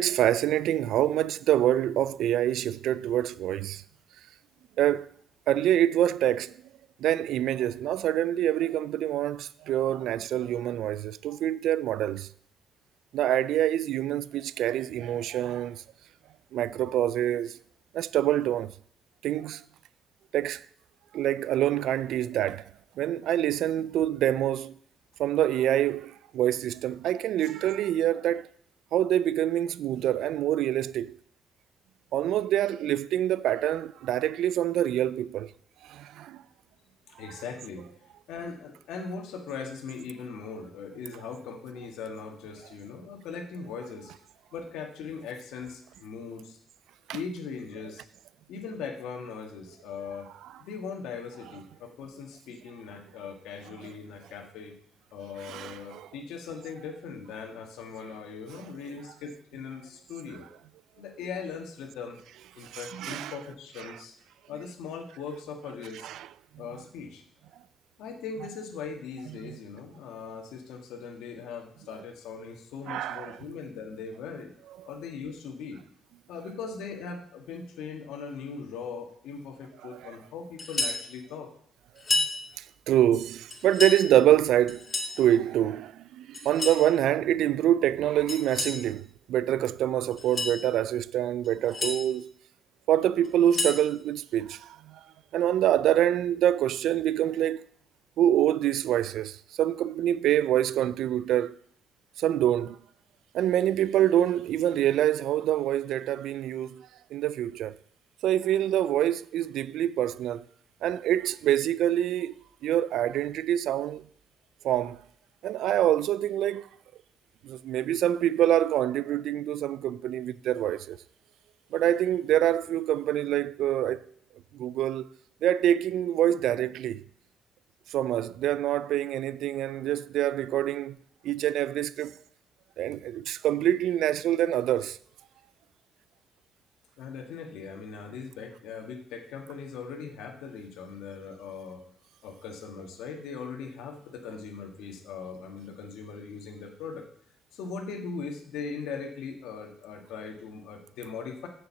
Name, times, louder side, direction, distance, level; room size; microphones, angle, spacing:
voice 1, 0.0-3.8 4.8-5.1 5.5-6.5 7.0-12.3 13.1-15.8 16.5-17.6 17.9-18.7 19.2-19.6 20.3-20.6 21.1-22.6 23.0-24.8 25.2-28.5 28.9-31.2 32.1-35.5 35.8-36.4 47.1-47.2 50.4-50.5 55.4-56.1 62.6-63.4 66.0-66.3 69.4-69.6 72.9-73.4 82.1-82.2 82.6-84.9 85.2-92.3 92.9-95.0 95.3-97.6 98.2-101.5 102.2-102.8 103.3-107.8 108.2-110.4 110.8-112.3 112.6-114.0 114.6-115.0 115.4-116.7 117.4-121.0 121.7-124.0 124.5-125.1 125.4-127.0 127.9-131.0 131.2-132.1 132.8-135.0, right 12 dB, 80° right, 0.3 m, -26 dB
voice 2, 37.2-37.9 38.3-44.1 44.5-46.6 47.1-48.0 48.5-50.3 50.6-54.7 55.1-60.5 61.0-62.2 62.5-64.1 64.5-66.1 66.6-67.2 68.0-74.5 74.8-75.8 76.3-81.5 137.0-141.8 142.2-147.0 147.5-151.5, left 5 dB, 90° left, 1.5 m, -40 dB
sound 1, 80.6-81.0 82.0-82.4 83.5-84.0 84.7-85.2 86.3-86.8 88.3-88.8 90.1-90.6 91.4-92.0 93.2-93.8, left 3 dB, 35° left, 2.3 m, -30 dB
7.1 x 6.4 x 7.0 m
cardioid pair, 90°, 0 cm